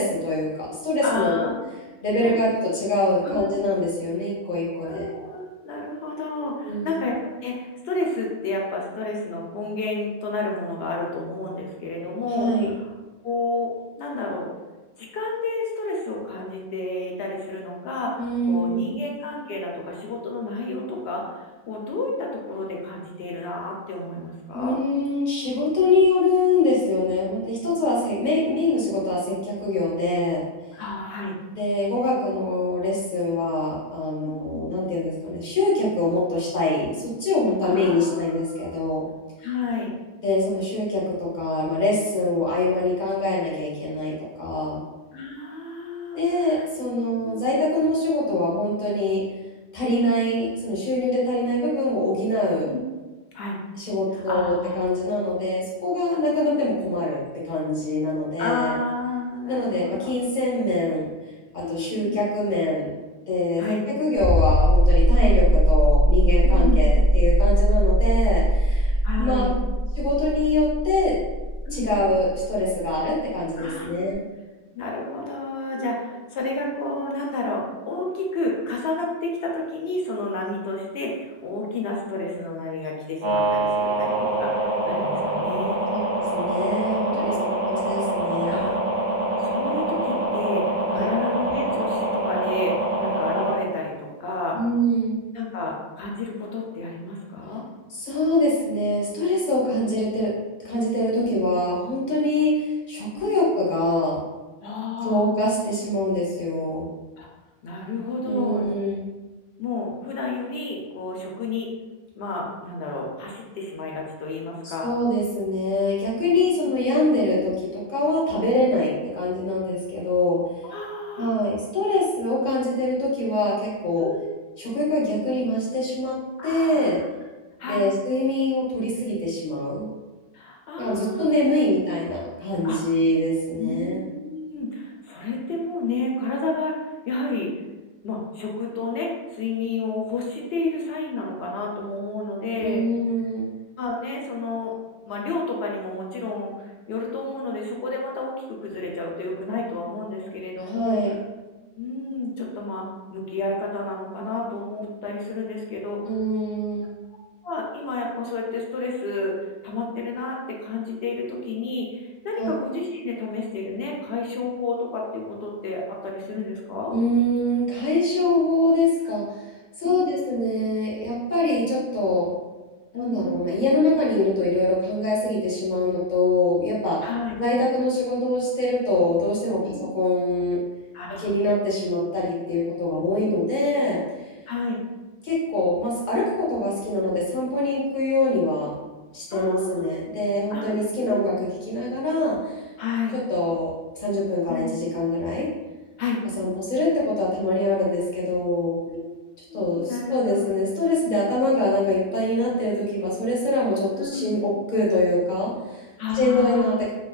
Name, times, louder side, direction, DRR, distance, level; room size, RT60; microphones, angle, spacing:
voice 1, 0.0-1.5 2.0-5.0 6.3-6.9 12.3-12.7 18.2-18.9 24.5-30.4 31.5-39.0 40.2-44.8 46.1-49.2 49.7-52.7 53.8-58.8 59.5-61.1 61.5-62.9 63.3-69.5 70.0-71.2 71.7-74.2 75.7-75.9 85.9-87.4 87.6-88.8 90.9-91.1 94.5-95.2 97.9-100.3 100.6-104.2 105.0-106.9 108.2-109.1 114.8-120.4 121.2-124.1 124.6-126.2 126.4-127.0 127.6-129.9 130.8-134.0 142.6-143.5 150.6-151.1 156.0-156.9 162.4-162.5 166.9-169.4 169.8-172.3 172.9-177.0 177.4-180.6 181.1-184.0 185.2-188.7 189.1-192.6 193.1-193.7 194.0-195.5 196.4-198.8 199.5-205.9 206.1-206.9, left 2 dB, 50° left, -6 dB, 0.9 m, -24 dB
voice 2, 1.0-1.6 2.2-2.5 3.2-3.5 4.8-12.5 13.2-13.7 14.0-14.5 15.0-24.8 27.9-28.3 30.7-31.4 34.2-34.6 37.6-38.8 39.4-39.9 45.1-46.7 47.2-47.4 49.8-50.1 52.6-52.8 53.3-53.6 54.1-54.9 58.4-60.2 61.6-62.2 63.6-63.8 66.4-66.8 69.0-69.5 71.7-71.9 73.6-73.9 74.7-85.8 87.1-87.6 88.5-88.8 89.4-94.6 95.3-97.6 101.1-101.4 103.1-103.4 104.6-105.3 107.2-107.3 107.6-108.8 109.6-111.7 112.2-114.9 116.1-116.7 120.6-121.3 124.0-124.3 126.4-126.9 127.6-127.8 130.3-131.6 132.6-132.8 133.6-137.5 138.0-142.8 143.8-144.7 145.1-151.1 151.8-156.0 157.4-166.9 169.8-170.4 172.9-173.5 177.0-177.4 179.7-179.9 180.9-181.3 183.0-183.3 184.5-184.8 186.4-186.6 189.3-189.9 190.5-190.6 191.0-191.2 192.8-193.2 194.5-194.8 196.0-196.2 198.9-199.1 199.5-200.5 204.0-204.3 206.0-206.7, left 3 dB, 90° left, -1 dB, 0.8 m, -30 dB
sound 1, 64.2-72.6 74.1-74.2, equal, 20° right, 0.7 m, -19 dB
sound 2, 83.2-93.6, right 1 dB, 65° right, 0.7 m, -25 dB
2.4 x 2.3 x 2.3 m, 1.2 s
omnidirectional pair, 1.0 m